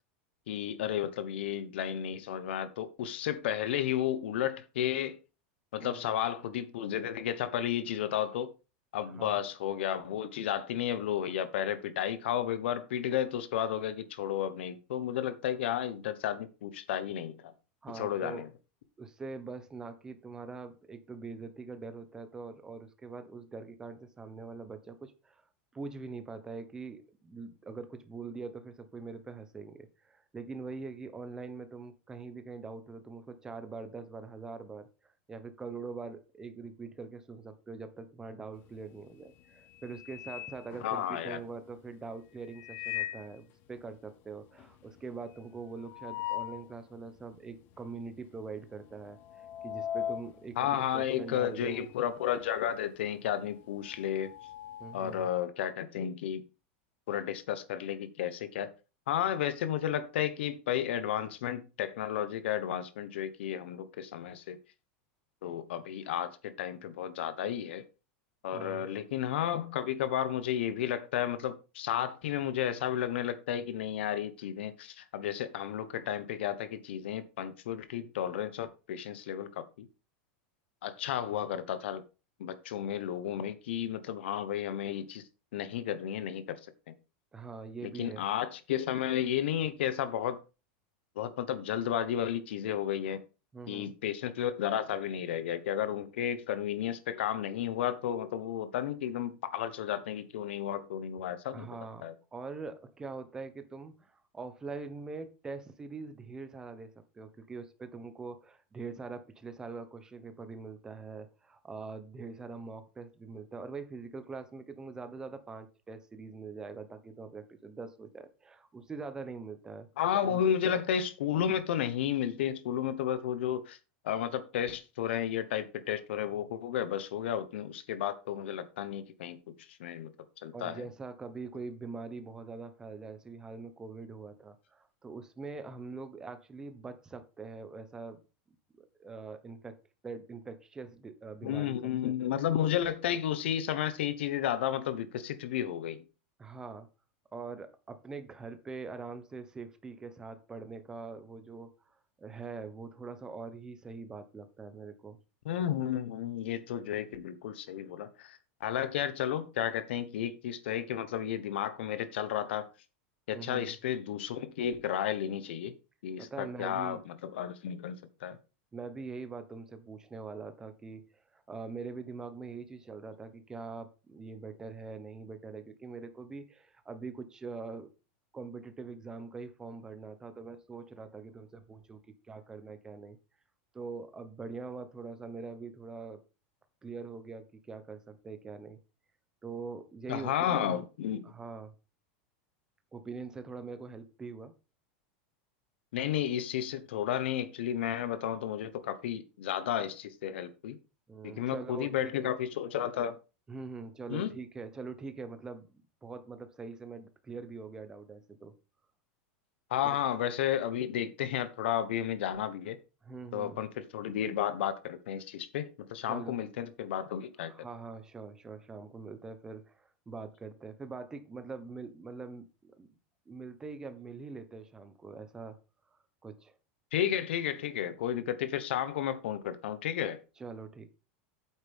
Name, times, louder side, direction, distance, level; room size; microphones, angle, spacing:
voice 1, 0.5-5.2 5.7-8.5 8.9-17.5 17.9-18.5 40.8-41.4 50.6-54.3 54.9-56.4 57.1-58.7 59.1-64.6 65.4-67.8 68.4-79.9 80.8-82.0 82.4-85.2 85.5-86.6 86.9-87.0 87.8-90.4 91.2-93.2 93.7-101.7 102.0-102.1 120.0-123.8 124.0-129.4 129.8-130.1 130.4-130.8 141.4-146.0 155.4-162.7 163.3-165.7 166.0-168.4 190.1-191.3 195.9-200.8 201.2-203.2 204.1-204.3 209.7-212.8 213.3-217.5 226.9-230.2, left 10 dB, 85° left, 1.2 m, -32 dB
voice 2, 5.8-6.2 9.1-9.4 17.8-18.4 19.0-25.4 25.7-49.2 49.6-51.9 54.8-55.3 68.5-68.9 87.3-88.2 93.5-93.9 101.5-106.9 107.1-119.9 120.3-120.4 130.5-138.2 138.7-139.7 140.0-141.8 142.0-142.1 146.4-146.9 147.3-151.7 152.2-155.2 163.3-163.7 166.2-167.0 168.7-171.0 171.3-177.9 178.3-182.0 182.3-183.2 183.7-186.2 186.8-188.8 189.4-190.9 191.2-191.7 192.9-194.5 201.1-202.3 203.5-208.5 209.8-210.0 213.0-213.6 216.1-216.4 217.5-222.9 223.3-225.6 226.2-226.5 230.4-230.9, right 4 dB, 10° right, 1.1 m, -43 dB
sound 1, 38.6-39.0 39.4-41.5 42.4-43.4 43.8-43.9 44.1-44.2 44.6-46.7 47.2-47.3 48.1-48.4 48.7-52.0 52.3-55.2, left 12 dB, 35° left, 0.9 m, -40 dB
8.9 x 8.2 x 3.6 m
supercardioid pair, 165°, 6 cm